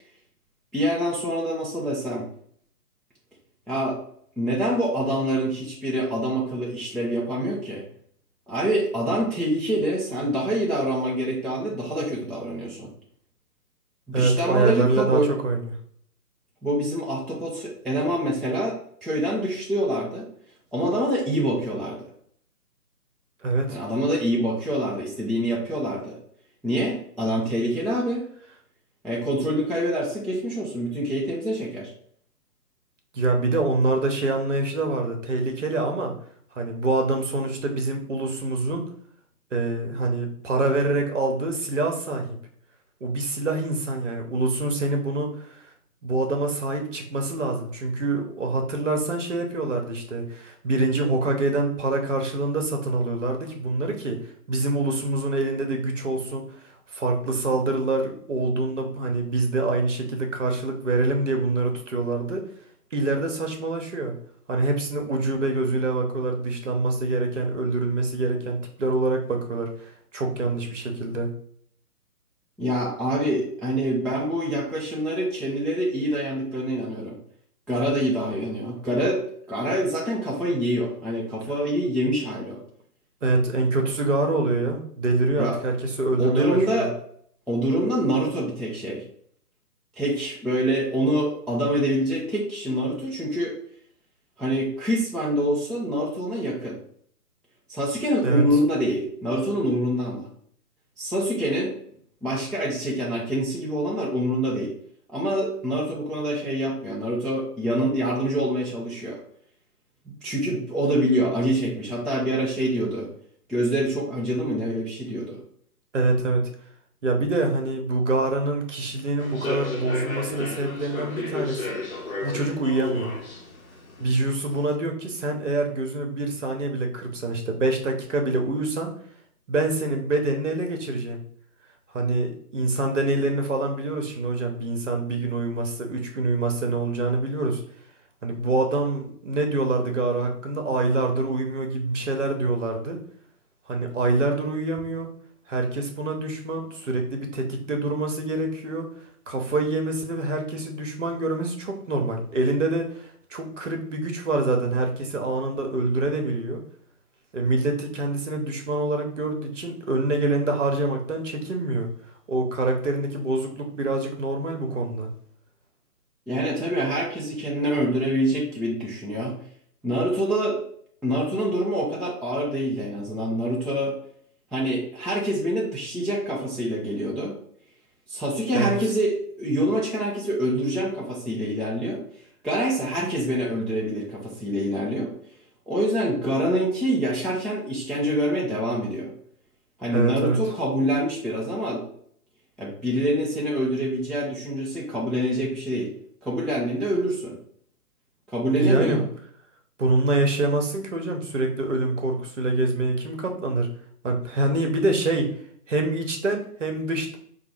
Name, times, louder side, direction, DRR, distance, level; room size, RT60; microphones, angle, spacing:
voice 1, 0.7-2.3 3.7-4.0 4.4-7.8 8.5-12.9 14.1-15.3 16.6-20.3 20.7-22.1 23.7-26.2 26.6-28.2 29.0-31.9 72.6-77.2 77.7-82.6 85.4-85.6 86.2-86.9 87.5-89.0 90.0-93.5 94.4-96.8 97.7-100.3 101.0-101.7 102.2-104.7 105.1-109.2 110.1-113.1 113.5-115.4 166.3-169.4 169.8-170.6 171.0-174.0 174.5-177.3 178.1-182.0 182.4-185.1 185.7-189.1 189.8-191.8 192.6-195.9 196.2-197.4 198.3-199.0, equal, ahead, -5 dB, 0.3 m, -26 dB
voice 2, 14.1-15.7 23.4-23.8 33.1-36.1 36.6-38.9 39.5-42.3 43.0-45.6 46.0-54.2 54.5-56.5 56.9-62.4 62.9-64.1 64.5-71.3 83.2-86.9 98.2-98.5 115.9-116.5 117.0-121.8 122.2-123.1 124.0-128.9 129.5-131.2 131.9-137.6 138.2-143.0 143.7-145.1 145.5-148.9 149.3-156.6 157.3-161.9 162.3-165.1 178.5-178.7 189.9-190.4 198.5-199.0 199.8-203.7 204.0-205.3 205.7-207.2, right 2 dB, 50° right, 4 dB, 0.8 m, -25 dB
Human voice / Subway metro underground, 119.2-124.7, left 3 dB, 60° left, 1.0 m, -33 dB
4.7 x 2.3 x 3.1 m, 0.62 s
figure-of-eight pair, 145°, 47 cm